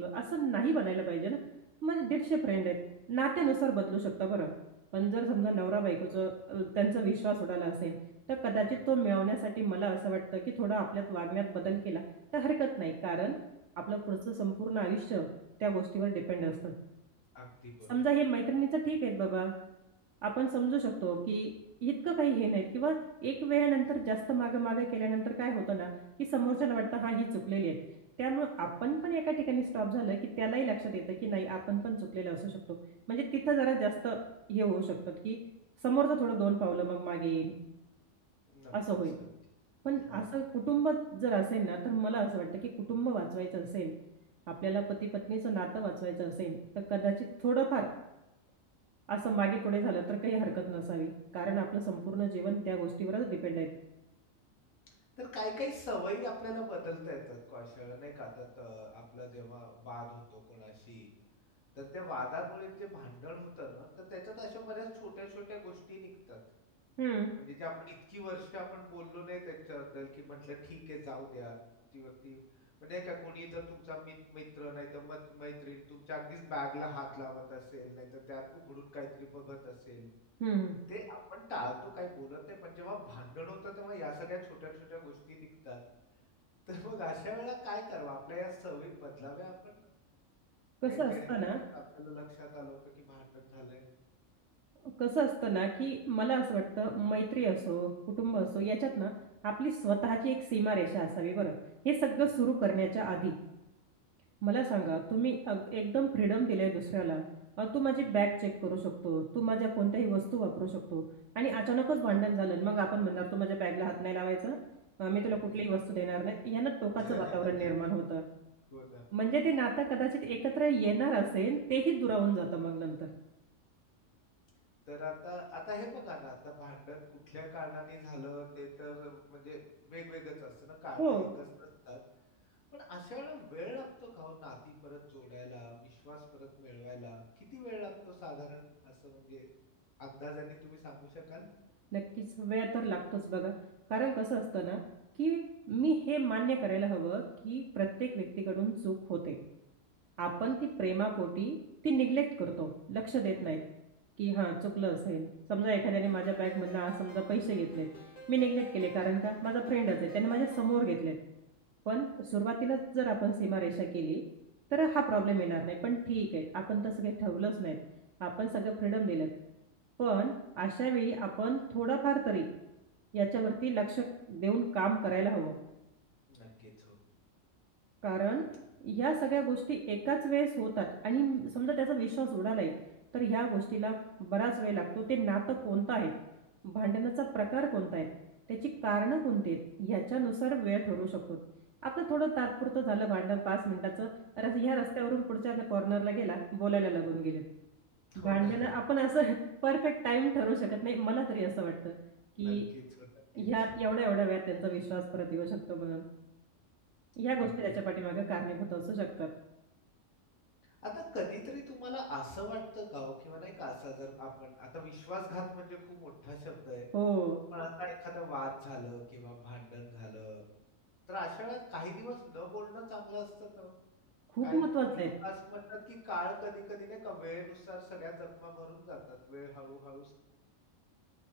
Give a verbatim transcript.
असं नाही बनायला पाहिजे ना. म्हणजे दीडशे फ्रेंड आहेत, नात्यानुसार बदलू शकतं बरं. पण जर समजा नवरा बायकोचं त्यांचा विश्वास उडाला असेल तर कदाचित तो मिळवण्यासाठी मला असं वाटतं की थोडा आपल्यात वागण्यात बदल केला तर हरकत नाही, कारण आपलं पुढचं संपूर्ण आयुष्य त्या गोष्टीवर डिपेंड असतं. समजा हे मैत्रिणीचं ठीक आहे बाबा, आपण समजू शकतो की इतकं काही हे नाही, किंवा एक वेळानंतर जास्त मागं मागे केल्यानंतर काय होतं ना की समोरच्याला वाटतं हा ही चुकलेली आहे. त्यामुळे आपण पण एका ठिकाणी स्टॉप झालं की त्यालाही लक्षात येतं की नाही आपण पण चुकलेलं असू शकतो. म्हणजे तिथं जरा जास्त हे होऊ शकतं की समोरचं थोडं दोन पावलं मग मागे येईल असं होईल. पण असं कुटुंब जर असेल ना तर मला असं वाटतं की कुटुंब वाचवायचं असेल, आपल्याला पती पत्नीचं नातं वाचवायचं असेल तर कदाचित थोडंफार असं मागे पुढे झालं तर काही हरकत नसावी, कारण आपलं संपूर्ण जीवन त्या गोष्टीवरच डिपेंड आहे. तर काही काही सवयी आपल्याला बदलता येतात कौशल्य नाही का. तर आपला जेव्हा वाद होतो कोणाशी, तर त्या वादामुळे जे भांडण होतं ना तर त्याच्यात अशा बऱ्याच छोट्या छोट्या गोष्टी निघतात. म्हणजे जे आपण इतकी वर्ष आपण बोललो नाही त्याच्याबद्दल की म्हटलं ठीक आहे जाऊ द्या ती व्यक्ती, म्हणजे का कोणी जर तुमचा मित्र नाही तर मैत्रीण तुमच्या अगदीच बॅगला हात लावत असेल नाही तर त्यात उघडून काहीतरी बघत असेल, ते आपण टाळतो काही बोलत नाही. पण जेव्हा भांडण होतं तेव्हा या सगळ्या छोट्या छोट्या गोष्टी निघतात. तर मग अशा वेळेला काय करावं, आपल्या या सवयी बदलाव्या आपण. कसं असतं ना, आपल्याला लक्षात आलं होतं की भांडण झालंय. कसं असतं ना की मला असं वाटतं मैत्री असो कुटुंब असो याच्यात ना आपली स्वतःची एक सीमारेषा असावी बरं. हे सगळं सुरू करण्याच्या आधी मला सांगा, तुम्ही एकदम फ्रीडम दिलं आहे दुसऱ्याला, तू माझी बॅग चेक करू शकतो, तू माझ्या कोणत्याही वस्तू वापरू शकतो, आणि अचानकच भांडण झालं मग आपण म्हणणार तू माझ्या बॅगला हात नाही लावायचं, मी तुला कुठलीही वस्तू देणार नाही. यानं टोकाचं वातावरण निर्माण होतं. म्हणजे ते नातं कदाचित एकत्र येणार असेल तेही दुरावून जातं मग नंतर. तर आता आता हे बघा ना, आता भांडण कुठल्या कारणाने झालं ते तर म्हणजे वेगवेगळंच असतं ना, कारण नसतात. पण अशा वेळेला वेळ लागतो का हो नाती परत जोडायला, विश्वास परत मिळवायला? किती वेळ लागतो साधारण, असं म्हणजे अंदाजाने तुम्ही सांगू शकाल? नक्कीच वेळ तर लागतोच बघा. कारण कसं असतं ना की मी हे मान्य करायला हवं की प्रत्येक व्यक्तीकडून चूक होते. आपण ती प्रेमापोटी ती निग्लेक्ट करतो, लक्ष देत नाहीत की हां चुकलं असेल. समजा एखाद्याने माझ्या बॅगमधनं आज समजा पैसे घेतलेत, मी निग्लेक्ट केले कारण का माझा फ्रेंडच आहे, त्याने माझ्या समोर घेतलेत. पण सुरुवातीलाच जर आपण सीमारेषा केली तर हा प्रॉब्लेम येणार नाही. पण ठीक आहे, आपण तसं काही ठेवलंच नाही, आपण सगळं फ्रीडम दिलं. पण अशावेळी आपण थोडाफार तरी याच्यावरती लक्ष देऊन काम करायला हवं. नक्कीच हो. कारण ह्या सगळ्या गोष्टी एकाच वेळेस होतात आणि समजा त्याचा विश्वास उडाला आहे तर ह्या गोष्टीला बराच वेळ लागतो. ते नातं कोणतं आहे, भांडणाचा प्रकार कोणता आहे, त्याची कारणं कोणती आहेत, ह्याच्यानुसार वेळ ठरवू शकतो. आपलं थोडं तात्पुरतं झालं भांडण पाच मिनिटाचं, रस ह्या रस्त्यावरून पुढच्या कॉर्नरला गेला, बोलायला लागून गेले. भांडणं आपण असं परफेक्ट टाइम ठरवू शकत नाही. मला तरी असं वाटतं की ह्या एवढ्या एवढ्या वेळात त्यांचा विश्वास परत येऊ शकतो म्हणून ह्या गोष्टी त्याच्या पाठीमागे कारणीभूत असू शकतात. आता कधीतरी तुम्हाला असं वाटतं का हो, किंवा नाही का, असं जर आपण आता विश्वासघात म्हणजे खूप मोठा शब्द आहे, पण आता एखादा वाद झालं किंवा भांडण झालं तर अशा वेळेला काही दिवस न बोलणं चांगलं असतं का? खूप महत्वाचं आहे. असं म्हणतात की काळ कधी कधी नाही का वेळेनुसार सगळ्या जखमा भरून जातात, वेळ हळूहळू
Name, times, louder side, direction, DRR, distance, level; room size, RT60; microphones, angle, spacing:
voice 1, 0.0-1.4 1.8-2.8 3.1-4.5 4.9-8.0 8.3-12.0 12.3-13.4 13.8-15.3 15.6-16.8 17.9-19.5 20.2-21.5 21.8-25.9 26.2-27.8 28.2-32.8 33.1-34.2 34.5-35.4 35.8-37.6 38.7-39.1 39.8-43.9 44.5-47.9 49.1-53.7 67.0-67.3 80.4-80.8 90.8-91.6 95.0-99.1 99.4-101.6 101.8-103.4 104.4-107.2 107.6-111.1 111.3-114.6 115.0-118.3 119.1-123.1 131.0-131.3 141.9-143.5 143.9-144.8 145.2-149.4 150.2-151.6 151.8-153.6 154.2-157.9 158.3-161.2 161.9-164.2 164.7-167.8 168.2-169.3 170.0-172.5 173.1-175.6 178.0-178.4 178.8-182.7 183.1-186.1 186.6-188.1 188.5-191.4 191.8-194.1 194.4-197.4 198.2-201.9 202.4-202.6 203.3-206.0 207.2-209.3 216.9-217.4 224.3-225.1, right 6 dB, 65° right, 0 dB, 1.0 m, -32 dB
voice 2, 17.3-18.0 38.5-38.7 39.2-39.3 40.1-40.4 55.2-61.1 61.8-66.4 67.4-71.5 71.9-72.4 72.8-80.1 80.9-85.8 86.7-89.8 90.9-91.3 91.5-93.8 115.2-115.5 117.0-117.4 118.7-119.0 124.9-132.0 132.7-139.4 140.0-141.5 153.4-153.5 176.3-177.0 198.1-198.5 202.4-202.8 203.4-203.5 207.4-207.7 210.8-216.9 217.5-220.4 221.1-223.7 224.4-230.1, left 1 dB, 85° left, -2 dB, 2.1 m, -43 dB
sound 1, 156.0-161.0, right 1 dB, 40° left, 1.5 m, -51 dB
11.5 x 4.3 x 4.4 m, 0.94 s
omnidirectional pair, 1.4 m